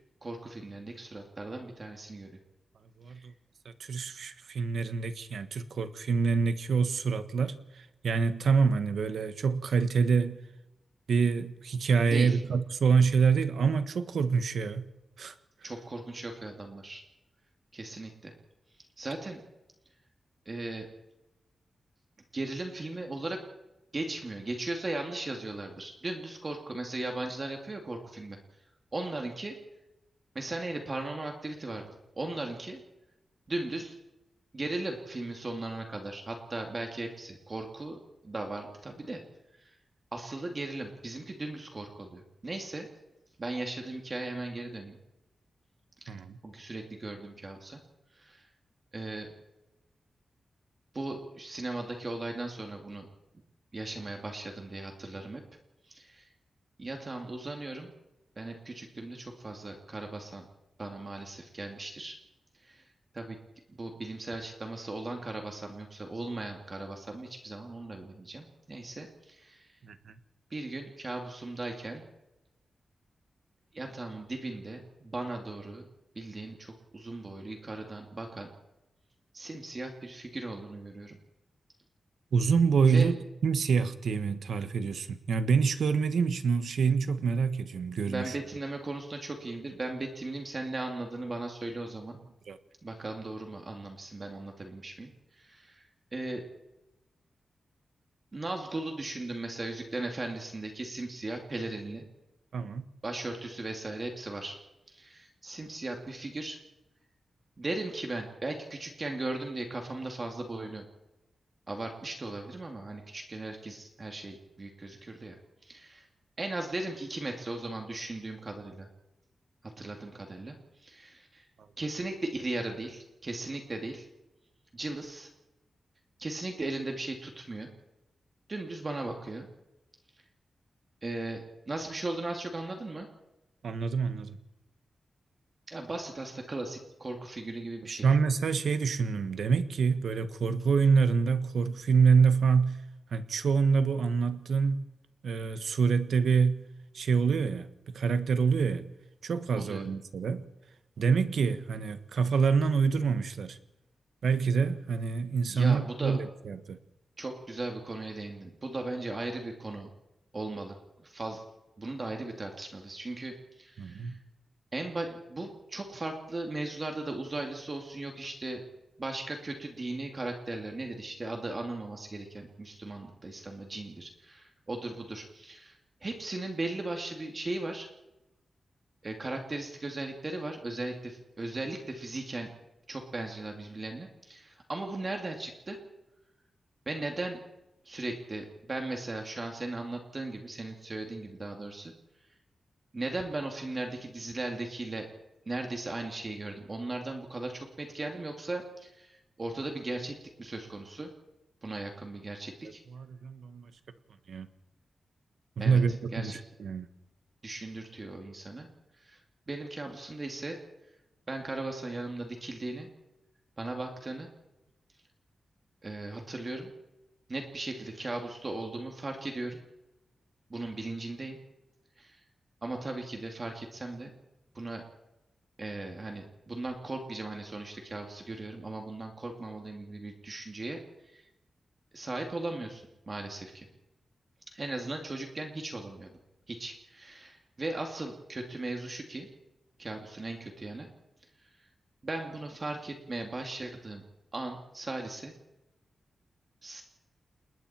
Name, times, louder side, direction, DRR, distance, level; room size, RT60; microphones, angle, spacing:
voice 1, 0.2-2.4 3.1-3.2 12.1-12.4 15.6-17.0 17.7-18.3 19.0-19.4 20.5-20.9 22.3-23.4 23.9-28.4 28.9-29.6 30.3-31.9 32.1-32.8 33.5-34.0 34.5-39.2 39.6-39.8 40.1-42.9 43.4-45.0 46.0-46.2 46.4-47.8 48.1-48.5 48.9-49.3 50.9-53.1 53.7-55.4 55.8-56.3 56.8-57.9 58.4-60.5 60.8-62.2 62.6-63.4 63.8-69.8 70.5-72.0 73.7-75.9 76.1-78.5 79.3-81.2 82.9-83.1 88.1-92.2 92.8-95.9 96.1-96.4 98.3-102.0 103.0-104.6 104.9-106.6 107.6-110.8 111.7-115.4 115.6-116.1 116.4-118.9 119.8-121.5 121.8-124.1 124.7-125.3 126.2-127.7 128.5-129.5 131.0-133.1 135.7-138.1 149.6-149.9 155.5-156.2 157.2-159.9 160.3-160.7 161.0-161.4 161.8-164.2 164.7-168.6 169.0-177.9 179.0-182.5 182.9-185.8 186.9-187.4 187.8-191.9 192.9-195.1 195.5-201.1 201.6-202.8 205.6-205.8 206.1-206.4 207.4-208.7 209.0-209.2 209.5-210.6 211.3-212.9 213.6-214.3 215.8-216.7 217.3-219.6 220.5-221.4 222.0-222.2 222.6-224.1 224.5-224.8 225.6-231.3 231.9-233.7 234.5-236.1 236.5-239.3 239.8-240.9 241.4-241.5 242.0-244.0 244.3-245.3 246.6-246.8, right 2 dB, 30° right, 3 dB, 2.7 m, -37 dB
voice 2, 3.0-3.3 3.6-10.4 11.1-14.9 15.2-15.3 46.1-46.4 69.8-70.1 82.3-83.2 83.4-88.3 92.5-92.6 102.5-102.8 133.6-134.4 137.9-142.8 143.1-144.8 145.2-146.6 146.9-148.9 149.2-150.4 151.0-153.6 154.2-156.8 163.8-164.2 202.9-203.7 204.3-204.5 205.6-206.9, right 5 dB, 85° right, 11 dB, 1.4 m, -26 dB
30.0 x 20.0 x 4.5 m, 0.94 s
wide cardioid pair, 165°, 0 cm